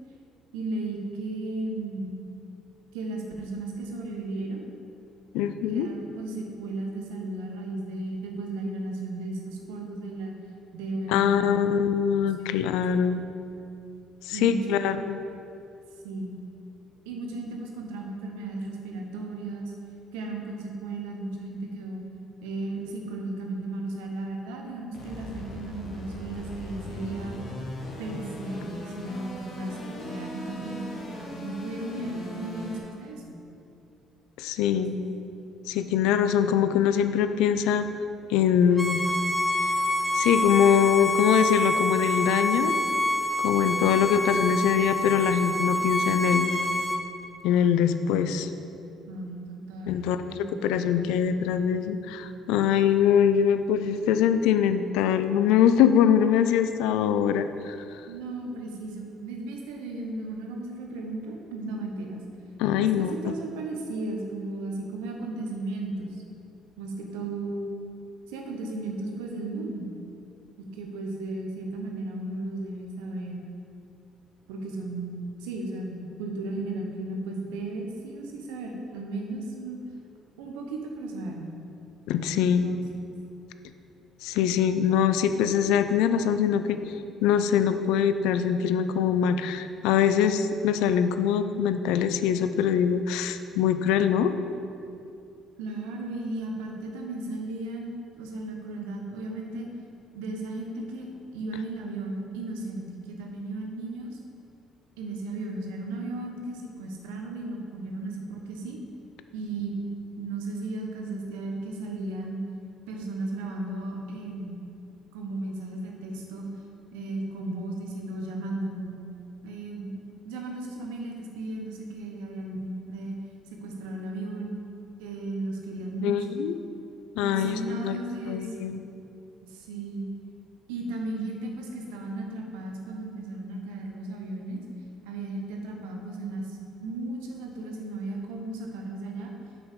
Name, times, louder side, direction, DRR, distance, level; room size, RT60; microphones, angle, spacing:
voice 1, 0.5-2.1 2.9-4.6 5.7-10.3 10.7-11.5 12.2-12.3 14.3-14.8 16.0-16.4 17.1-19.7 20.1-22.0 22.4-27.4 28.0-28.7 29.0-33.2 34.7-34.9 49.1-50.7 58.1-62.2 62.8-66.2 66.8-67.6 68.3-70.0 70.6-73.5 74.5-79.8 80.4-81.5 82.3-82.7 95.6-99.7 100.1-104.2 105.0-108.8 109.3-109.7 110.2-112.4 112.9-114.6 115.1-116.5 116.9-119.1 119.4-123.2 123.6-124.5 125.0-126.5 127.2-128.7 129.4-130.1 130.7-134.6 135.0-139.3, right 2 dB, 75° right, 1 dB, 0.9 m, -35 dB
voice 2, 5.3-5.9 11.1-13.3 14.2-15.2 34.4-35.0 35.7-37.9 38.3-39.0 40.1-42.7 43.4-46.5 47.4-48.5 49.9-50.2 50.6-57.8 62.6-63.3 82.1-82.7 84.2-86.8 87.2-94.3 126.0-126.5 127.2-128.8, left 8 dB, 70° left, 10 dB, 0.3 m, -23 dB
sound 1, 24.9-32.8, left 1 dB, 50° left, 1.7 m, -39 dB
Bowed string instrument, 38.8-47.0, left 1 dB, 10° left, 0.7 m, -27 dB
6.0 x 5.1 x 5.3 m, 2.6 s
hypercardioid pair, 50°, 0 cm